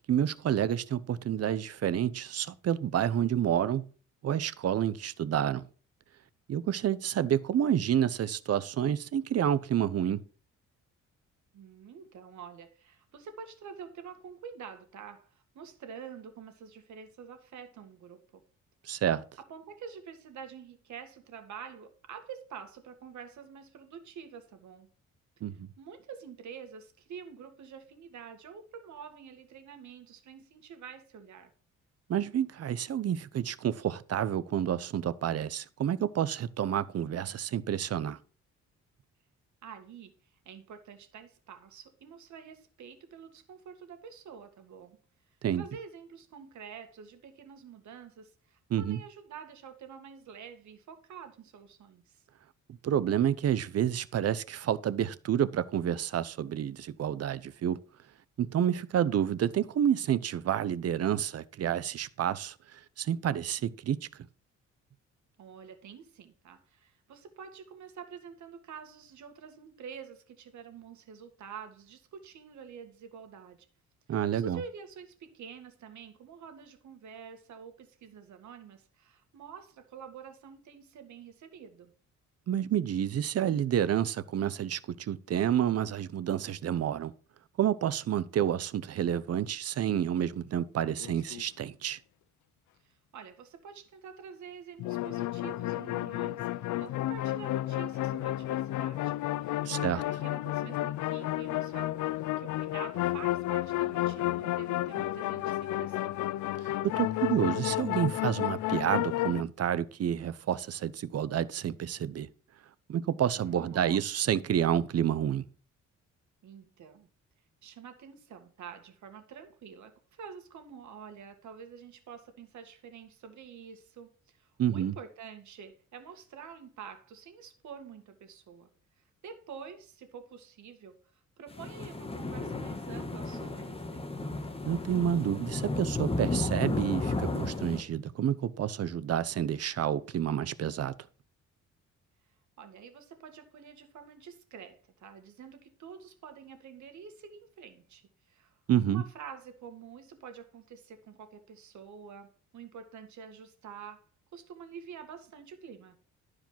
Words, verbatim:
Que meus colegas têm oportunidades diferentes só pelo bairro onde moram ou a escola em que estudaram. E eu gostaria de saber como agir nessas situações sem criar um clima ruim. Hum, então, olha, você pode trazer o tema com cuidado, tá? Mostrando como essas diferenças afetam o grupo. Certo. Apontar que a diversidade enriquece o trabalho abre espaço para conversas mais produtivas, tá bom? Uhum. Muitas empresas criam grupos de afinidade ou promovem ali treinamentos para incentivar esse olhar. Mas vem cá, e se alguém fica desconfortável quando o assunto aparece? Como é que eu posso retomar a conversa sem pressionar? Aí é importante dar espaço e mostrar respeito pelo desconforto da pessoa, tá bom? Trazer Entendi. exemplos concretos de pequenas mudanças podem Uhum. ajudar a deixar o tema mais leve e focado em soluções. O problema é que às vezes parece que falta abertura para conversar sobre desigualdade, viu? Então me fica a dúvida: tem como incentivar a liderança a criar esse espaço sem parecer crítica? Olha, tem sim, tá? Você pode começar apresentando casos de outras empresas que tiveram bons resultados, discutindo ali a desigualdade. Ah, legal. Sugerir ações pequenas também, como rodas de conversa ou pesquisas anônimas, mostra a colaboração que tem de ser bem recebido. Mas me diz, e se a liderança começa a discutir o tema, mas as mudanças demoram? Como eu posso manter o assunto relevante sem, ao mesmo tempo, parecer insistente? Olha, você pode tentar trazer exemplos positivos em reuniões ou compartilhar notícias sobre a diversidade. Certo. Sugerir anotações na equipe e mostrando que o cuidado faz parte da rotina deve manter presente sempre assim. Eu tô curioso, e se alguém faz uma piada ou comentário que reforça essa desigualdade sem perceber? Como é que eu posso abordar isso sem criar um clima ruim? Então, chama atenção, tá? De forma tranquila, com frases como: olha, talvez a gente possa pensar diferente sobre isso. O Uhum. importante é mostrar o impacto sem expor muito a pessoa. Depois, se for possível, proponha aí uma conversa mais ampla sobre respeito. Eu tenho uma dúvida. E se a pessoa percebe e fica constrangida, como é que eu posso ajudar sem deixar o clima mais pesado? Olha, aí você pode acolher de forma discreta, tá? Dizendo que todos podem aprender e seguir em frente. Uma Uhum. frase como: isso pode acontecer com qualquer pessoa, o importante é ajustar, costuma aliviar bastante o clima.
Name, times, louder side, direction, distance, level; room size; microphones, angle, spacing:
voice 1, 0.1-3.9 4.2-5.6 6.5-10.2 18.9-19.2 25.4-25.7 32.1-38.2 45.4-45.6 48.7-49.0 52.8-57.8 58.4-62.5 63.0-64.1 74.1-74.6 82.5-87.1 87.6-92.0 99.6-100.0 106.8-112.3 112.9-115.4 124.6-124.9 134.6-140.9 148.7-149.0, right 10 dB, 55° right, 0.8 m, -29 dB
voice 2, 11.5-18.4 19.5-24.9 25.5-31.5 39.6-40.1 40.5-45.0 45.5-52.2 58.7-59.0 65.4-73.7 74.1-81.9 92.8-101.9 102.4-106.2 113.3-114.0 116.4-117.1 117.6-128.7 129.0-131.0 131.4-134.4 142.6-148.0 148.3-148.5 148.9-154.0 154.3-156.0, right 7 dB, 70° right, 2.1 m, -47 dB
sound 1, 90.8-91.4 94.8-109.4, left 15 dB, 75° left, 0.5 m, -32 dB
sound 2, 131.5-137.8, left 2 dB, 20° left, 1.5 m, -33 dB
12.5 x 4.9 x 5.8 m
cardioid pair, 90°, 30 cm